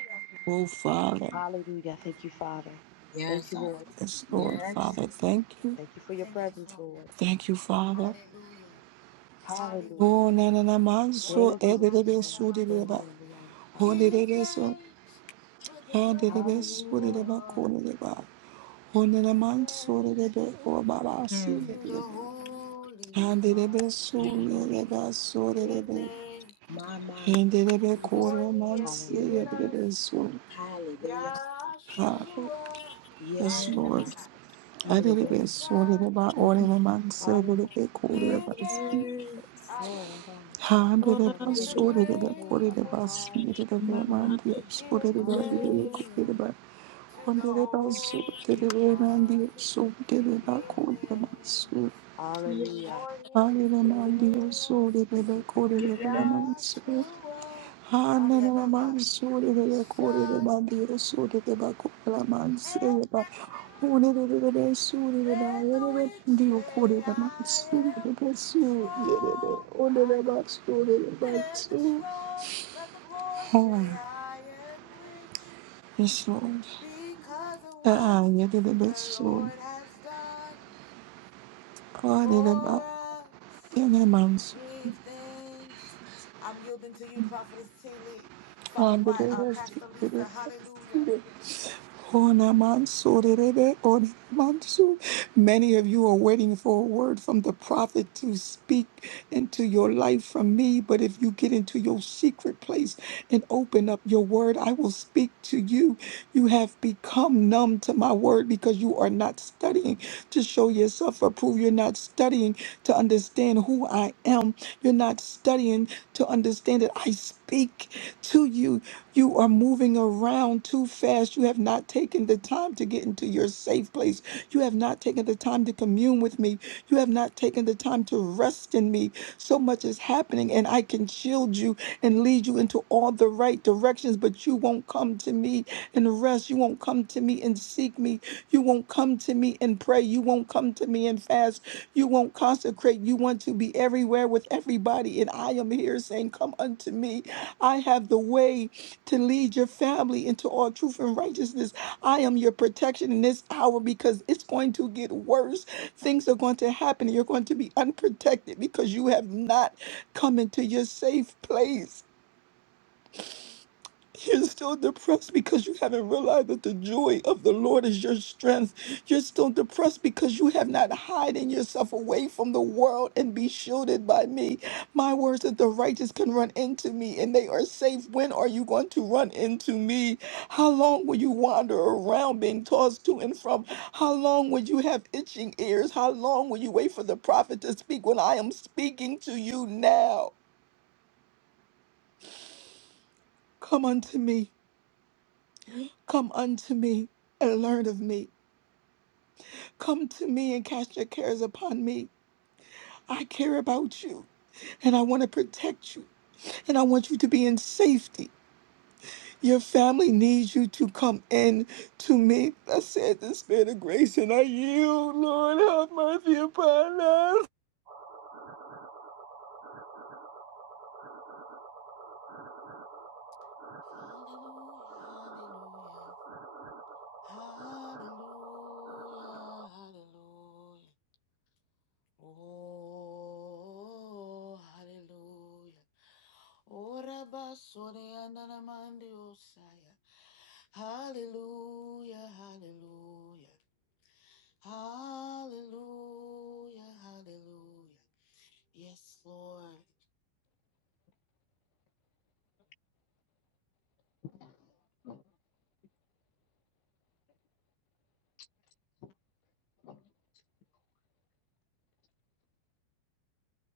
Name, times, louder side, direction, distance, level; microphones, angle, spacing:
voice 1, 0.0-1.3 4.0-5.8 7.2-8.1 10.0-13.0 13.3-14.7 15.9-22.0 23.1-26.1 27.2-30.6 32.0-32.5 33.4-34.1 34.5-38.4 38.9-39.0 40.3-45.9 46.2-48.2 48.5-52.2 53.4-57.1 57.8-63.2 63.5-72.0 72.4-72.7 73.5-74.0 74.9-77.0 77.8-79.5 80.9-82.8 83.7-85.4 85.7-86.4 87.2-87.3 88.1-88.2 88.6-89.6 90.0-90.3 90.9-161.9 163.1-163.6 164.1-190.3 192.2-192.7 193.6-194.5 195.7-197.1 197.4-198.3 199.4-202.1 202.7-204.2 204.6-206.0 206.4-208.3 209.0-217.5, right 23 dB, 85° right, 2.9 m, -26 dB
voice 2, 1.3-2.8 3.3-3.9 5.8-7.1 9.5-10.1 11.3-11.9 12.7-14.0 16.3-17.3 28.8-29.5 34.9-35.5 37.2-37.7 39.8-40.6 40.9-41.9 42.4-43.2 45.2-46.4 48.5-48.7 50.2-50.3 50.6-50.8 52.2-53.0 55.2-55.7, left 15 dB, 85° left, 3.9 m, -39 dB
voice 3, 3.1-3.8 4.3-5.0 21.3-21.8 24.2-25.0 26.7-27.4 28.0-28.3 30.5-31.3 31.9-32.0 32.7-34.3 34.8-35.2 36.4-36.8 38.1-39.4 40.6-40.7 41.0-42.1 43.1-44.8 45.3-46.1 48.1-48.4 49.0-49.2 49.5-49.9 52.4-52.9 55.7-56.3, left 4 dB, 20° left, 2.9 m, -37 dB
voice 4, 4.6-5.1 6.2-6.4 6.7-6.8 7.9-8.8 9.6-10.4 11.2-13.1 13.8-15.2 15.7-17.7 19.6-20.2 21.7-23.9 25.5-26.5 28.2-29.8 31.0-33.0 33.5-34.3 35.2-36.1 38.1-39.2 39.7-40.1 41.7-43.5 44.8-45.8 47.1-49.5 50.5-51.8 52.9-54.8 55.9-57.7 58.1-59.0 59.6-60.6 62.6-64.2 65.2-68.1 68.8-70.4 71.2-75.5 76.8-78.2 78.9-80.8 82.2-83.8 84.5-88.3 88.7-91.1 223.9-226.2 227.3-230.9 232.2-243.6 244.2-248.0 248.4-249.8 254.2-254.6 255.0-255.2 259.0-259.1 259.8-260.0, left 8 dB, 70° left, 6.0 m, -42 dB
sound 1, 217.9-229.7, right 4 dB, 30° right, 4.5 m, -47 dB
omnidirectional pair, 5.6 m